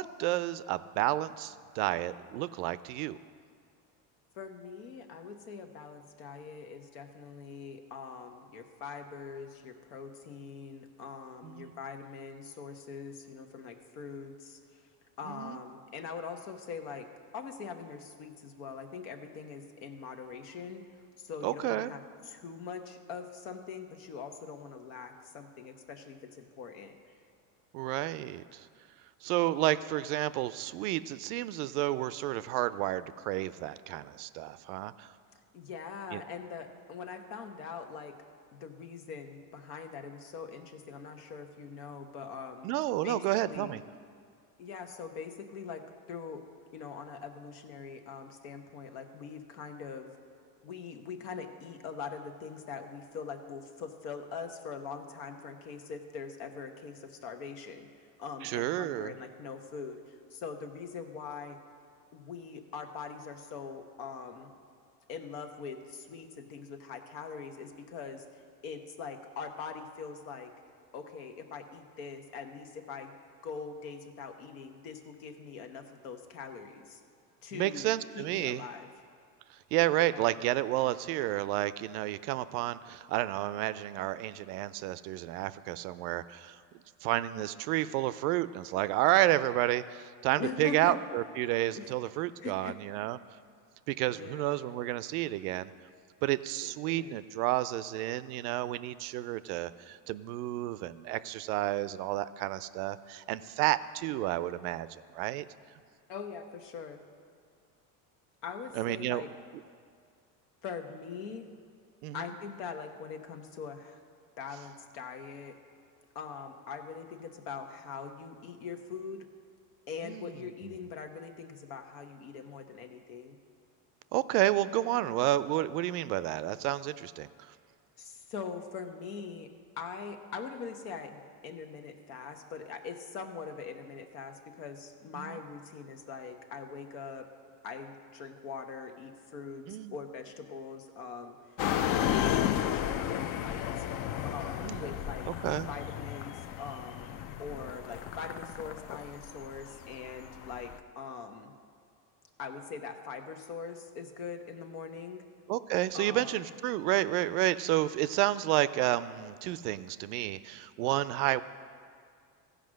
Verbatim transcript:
What does a balanced diet look like to you? For me, I would say a balanced diet is definitely um, your fibers, your protein, um, your vitamin sources, you know, from like fruits. Mm-hmm. Um, and I would also say, like, obviously having your sweets as well. I think everything is in moderation. So you don't want to Okay. have too much of something, but you also don't want to lack something, especially if it's important. Right. So, like, for example, sweets, it seems as though we're sort of hardwired to crave that kind of stuff, huh? Yeah, Yeah. and the when I found out like the reason behind that, it was so interesting. I'm not sure if you know, but um No, no, go ahead, tell me. basically, yeah, so basically like through, you know, on an evolutionary um standpoint, like we've kind of we we kind of eat a lot of the things that we feel like will fulfill us for a long time for in case if there's ever a case of starvation um and hunger and Sure. like no food. So the reason why we our bodies are so um in love with sweets and things with high calories is because it's like our body feels like, okay, if I eat this, at least if I go days without eating, this will give me enough of those calories Makes to sense to keep me me. alive. Yeah, right. Like, get it while it's here. Like, you know, you come upon, I don't know, I'm imagining our ancient ancestors in Africa somewhere finding this tree full of fruit. And it's like, all right, everybody, time to pig out for a few days until the fruit's gone, you know, because who knows when we're going to see it again. But it's sweet and it draws us in, you know. We need sugar to to move and exercise and all that kind of stuff. And fat too, I would imagine, right? Oh yeah, for sure. I would I mean, say you know, like for me, I mhm. think that like when it comes to a balanced diet, um, I really think it's about how you eat your food and what you're eating, but I really think it's about how you eat it more than anything. Okay, well, go on. Uh, what, what do you mean by that? That sounds interesting. So for me, I I wouldn't really say I intermittent fast, but I- it's somewhat of an intermittent fast because my Mm, routine is like I wake up, I drink water, eat fruits or mm, vegetables, um, eat bread white, um, with like okay. vitamins, um, or like vitamin source, iron source, and like um, I would say that fiber source is good in the morning. Okay, so you mentioned Um, fruit, right, right, right. So it sounds like um, two things to me. One, high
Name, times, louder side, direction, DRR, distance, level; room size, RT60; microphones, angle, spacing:
voice 1, 0.0-3.2 11.4-11.7 15.2-15.6 21.4-21.9 27.7-28.7 29.2-35.1 36.1-36.2 42.6-43.8 58.4-59.1 77.5-78.7 79.5-86.6 87.0-93.2 93.9-95.7 96.2-105.4 108.7-109.2 112.0-112.2 120.0-120.3 120.6-120.7 124.1-127.3 135.1-135.4 139.7-139.9 144.6-144.8 145.4-145.7 155.5-161.4, right 15 dB, 80° right, 16 dB, 0.5 m, -31 dB
voice 2, 4.4-14.6 15.2-17.1 17.3-20.8 21.2-27.0 35.5-38.2 38.5-42.7 43.0-43.7 44.6-46.4 46.7-50.1 50.6-57.9 58.2-60.0 60.3-61.6 62.1-64.5 65.1-68.2 68.6-70.5 70.9-73.1 73.4-77.0 77.4-77.9 78.1-78.9 79.9-80.3 90.4-91.0 91.7-91.9 92.4-92.8 94.1-94.6 96.6-97.2 106.1-107.0 108.4-109.3 110.6-111.5 112.1-114.0 114.4-115.6 116.1-119.3 119.9-123.4 128.0-129.5 129.8-137.3 137.6-141.4 141.7-143.9 144.3-145.3 145.7-147.1 147.4-151.5 152.4-155.2 155.9-156.5, left 6 dB, 80° left, 6 dB, 1.1 m, -42 dB
sound 1, 141.6-150.8, left 11 dB, 50° left, 0.5 m, -33 dB
15.0 x 5.0 x 6.3 m, 2.1 s
supercardioid pair, 110°, 44 cm